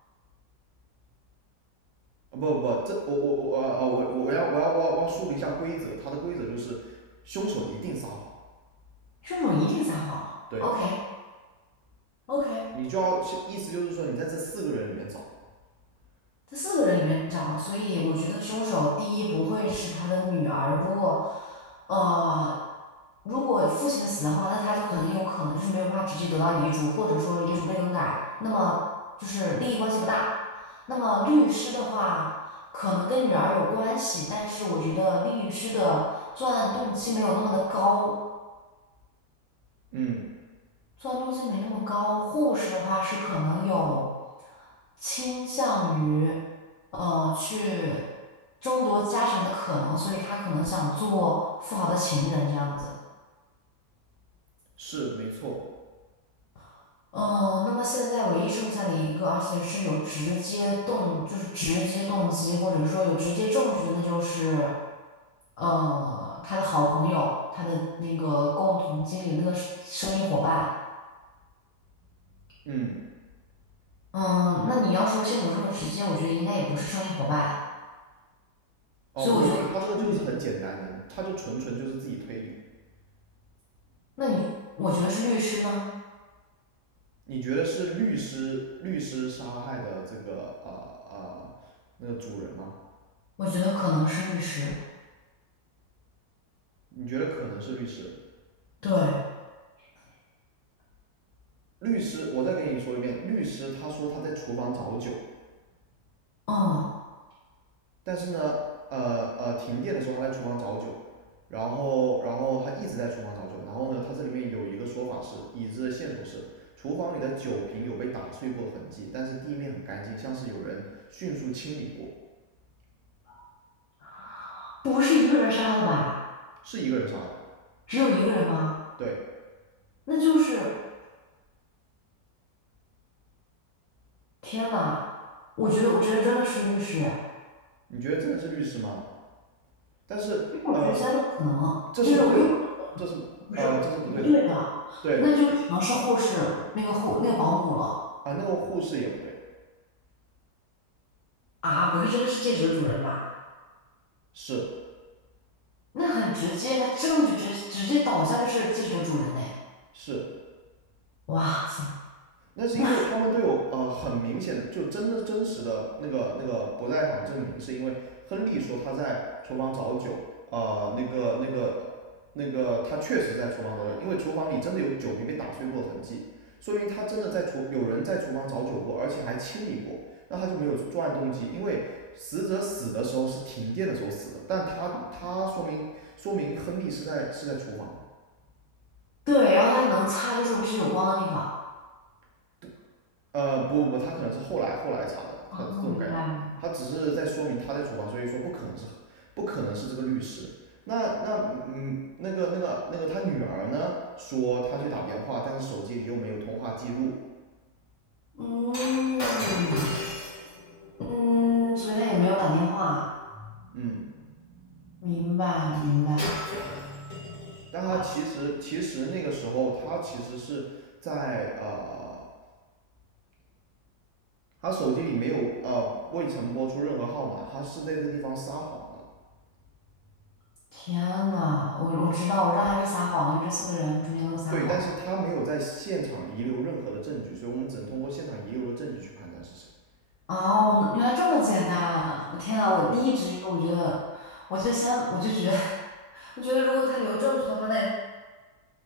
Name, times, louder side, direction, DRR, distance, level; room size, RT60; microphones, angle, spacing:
voice 1, 2.3-7.0 7.3-8.2 10.5-10.7 12.7-15.2 39.9-40.3 54.8-55.6 72.7-73.0 79.1-82.5 87.3-91.5 92.0-92.7 96.9-98.1 101.8-105.2 108.1-108.6 108.9-110.9 111.5-116.4 116.8-120.8 121.1-122.1 126.6-127.3 129.0-129.2 137.9-139.0 140.1-140.5 140.7-141.0 141.9-142.5 143.0-143.3 143.5-144.3 145.0-145.3 148.2-149.3 154.3-154.7 159.9-160.3 162.6-170.2 170.5-171.9 172.3-176.2 176.6-180.0 180.3-188.0 192.6-192.7 193.3-196.2 196.6-200.5 200.9-207.2 213.5-214.2 214.5-215.0 216.6-220.7 221.0-222.2 224.6-229.0 234.5-239.7 242.9-243.0, right 4 dB, 80° right, -1 dB, 1.3 m, -30 dB
voice 2, 9.2-10.3 10.6-11.0 12.3-12.7 16.5-22.6 23.2-28.8 29.2-30.3 30.9-32.3 32.7-38.2 41.0-44.1 44.5-44.6 45.0-46.4 47.0-48.0 48.6-52.9 56.6-56.7 57.1-64.7 65.6-70.7 74.1-77.5 79.2-79.7 80.0-80.2 84.2-84.5 84.8-85.9 93.4-94.8 98.8-99.2 106.5-106.9 124.0-126.1 127.9-128.7 130.1-130.7 134.4-135.0 135.6-137.2 140.6-142.5 142.9-143.0 143.5-143.7 144.1-148.0 151.6-153.3 155.9-159.5 161.3-162.0 162.7-163.0 189.3-191.5 195.5-196.6 208.3-209.9 211.1-213.1 215.0-216.4 217.9-218.1 230.7-234.8 240.3-245.7 246.1-247.9, left 2 dB, 75° left, -6 dB, 0.7 m, -26 dB
Shatter, 208.7-213.1 215.7-215.9 216.2-217.7 218.4-218.6, left 1 dB, 35° left, 0.9 m, -36 dB
3.7 x 2.3 x 3.0 m, 1.3 s
omnidirectional pair, 2.0 m